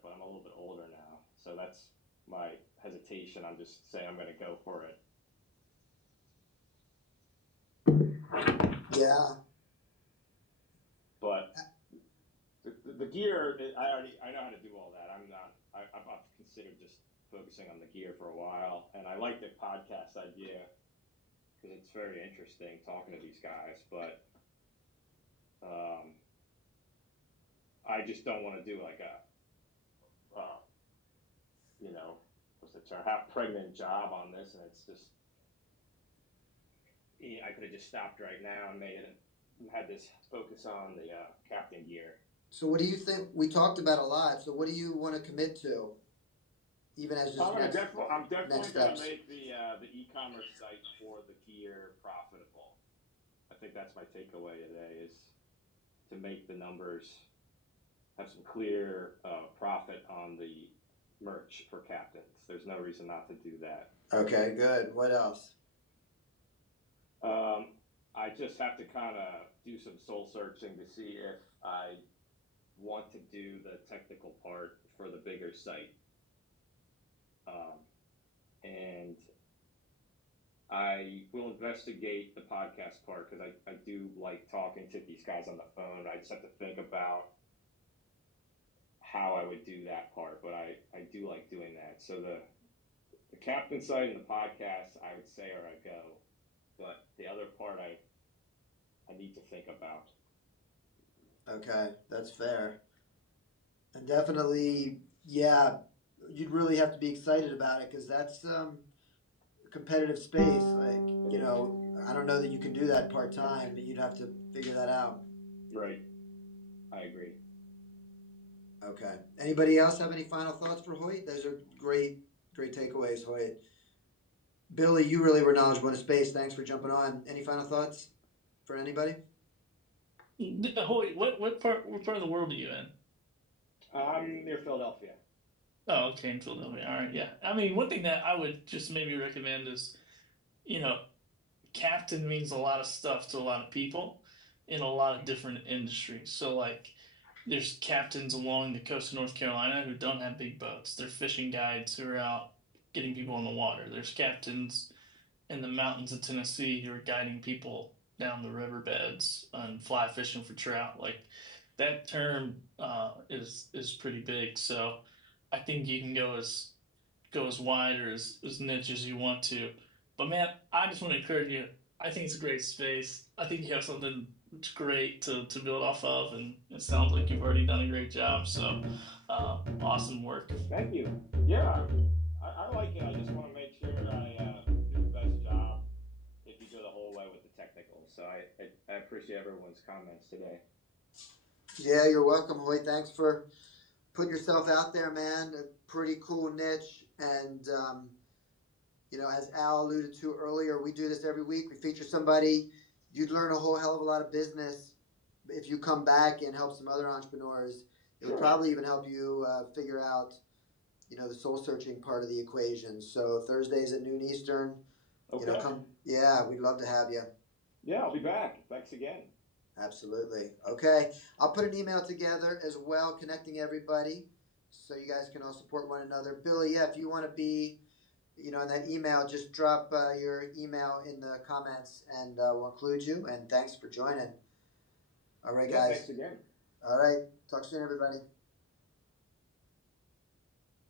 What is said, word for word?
but I'm a little bit older now. So that's my hesitation. I'm just saying I'm going to go for it. Yeah. But the, the, the gear, I already I know how to do all that. I'm not, I, I've considered just focusing on the gear for a while. And I like the podcast idea because it's very interesting talking to these guys. But um, I just don't want to do like a, uh, you know, what's the term, half-pregnant job on this. And it's just, yeah, I could have just stopped right now and made it, had this focus on the uh, captain gear. So what do you think? We talked about a lot. So what do you want to commit to, even as just I'm next, definitely, I'm definitely going to make the uh, the e-commerce site for the gear profitable. I think that's my takeaway today, is to make the numbers, have some clear uh, profit on the merch for captains. There's no reason not to do that. Okay, good. What else? Um, I just have to kind of do some soul searching to see if I want to do the technical part for the bigger site. Um, and I will investigate the podcast part because I, I do like talking to these guys on the phone. I just have to think about how I would do that part, but I, I do like doing that. So the, the captain site and the podcast, I would say, are a go. But the other part, I I need to think about. Okay, that's fair. And definitely, yeah, you'd really have to be excited about it because that's um, a competitive space. Like, you know, I don't know that you can do that part-time, but you'd have to figure that out. Right. I agree. Okay. Anybody else have any final thoughts for Hoyt? Those are great, great takeaways, Hoyt. Billy, you really were knowledgeable in space. Thanks for jumping on. Any final thoughts for anybody? Hoyt, what what part what part of the world are you in? Uh, I'm near Philadelphia. Oh, okay, in Philadelphia. All right, yeah. I mean, one thing that I would just maybe recommend is, you know, captain means a lot of stuff to a lot of people in a lot of different industries. So, like, there's captains along the coast of North Carolina who don't have big boats. They're fishing guides who are out getting people on the water. There's captains in the mountains of Tennessee who are guiding people down the riverbeds and fly fishing for trout. Like, that term uh, is is pretty big. So I think you can go as go as wide or as, as niche as you want to. But man, I just want to encourage you. I think it's a great space. I think you have something great to, to build off of, and it sounds like you've already done a great job. So uh, awesome work. Thank you. Yeah. I, I like it. I just want to make sure I uh, do the best job if you go the whole way with the technicals. So I, I, I appreciate everyone's comments today. Yeah, you're welcome, Hoyt. Thanks for putting yourself out there, man. A pretty cool niche. And, um, you know, as Al alluded to earlier, we do this every week. We feature somebody. You'd learn a whole hell of a lot of business if you come back and help some other entrepreneurs. It would probably even help you uh, figure out you know, the soul-searching part of the equation. So Thursdays at noon Eastern. Okay. You know, come, yeah, we'd love to have you. Yeah, I'll be back. Thanks again. Absolutely. Okay. I'll put an email together as well, connecting everybody, so you guys can all support one another. Billy, yeah, if you want to be, you know, in that email, just drop uh, your email in the comments, and uh, we'll include you. And thanks for joining. All right, guys. Yeah, thanks again. All right. Talk soon, everybody.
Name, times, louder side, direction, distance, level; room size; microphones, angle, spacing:
voice 1, 0.0-1.9 2.3-4.9 11.2-11.4 11.9-12.0 12.6-16.2 16.4-16.9 17.3-20.7 21.6-24.1 25.6-26.1 27.8-29.2 30.3-30.6 31.8-32.2 32.6-35.1 37.2-39.1 39.6-42.1 47.4-52.7 53.6-55.3 56.1-57.2 58.2-60.7 61.2-63.8 67.2-67.7 68.1-72.0 72.8-74.7 75.0-75.9 77.5-77.8 78.6-79.2 80.7-87.2 89.0-92.5 93.4-96.2 96.8-98.0 99.1-100.0 111.2-111.5 113.4-113.5 115.7-116.0 116.9-117.3 133.9-135.2 180.7-181.1 181.5-181.9 182.4-184.6 184.9-185.8 186.6-190.6 208.2-208.5 215.3-215.7 217.8-219.3 235.7-236.4, left 2 dB, 30° left, 0.5 m, -41 dB
voice 2, 7.9-9.4 42.5-45.9 47.0-47.7 48.5-48.9 50.2-50.5 50.8-50.9 64.1-65.4 101.5-102.7 103.9-104.9 105.2-105.8 106.2-108.8 109.7-111.0 111.3-111.7 111.9-114.3 114.5-115.2 118.8-122.1 122.6-123.5 124.7-128.0 128.7-129.2 191.2-191.3 191.7-193.4 194.1-198.1 199.1-202.6 203.1-204.8 205.4-207.8 208.2-210.2 211.1-214.8 215.4-215.8 216.1-217.3 219.8-224.2 224.9-227.7 228.4-234.3 235.4-235.9 236.8-237.2 237.5-238.1, left 2 dB, 60° left, 0.8 m, -31 dB
Bass guitar, 110.4-120.0, equal, 90° left, 1.3 m, -37 dB
voice 3, 130.4-132.9 135.9-140.2 140.7-141.0 141.7-147.1 147.5-152.4 152.9-155.0 155.5-157.9 158.2-164.9 165.5-166.7 167.3-169.7 170.2-171.7 172.0-174.3 174.5-180.4, right 2 dB, 20° right, 0.6 m, -35 dB
sound 1, 176.9-179.0 179.4-180.2 180.5-183.5 183.8-186.3, equal, 45° right, 1.3 m, -32 dB
5.9 x 3.4 x 2.3 m
head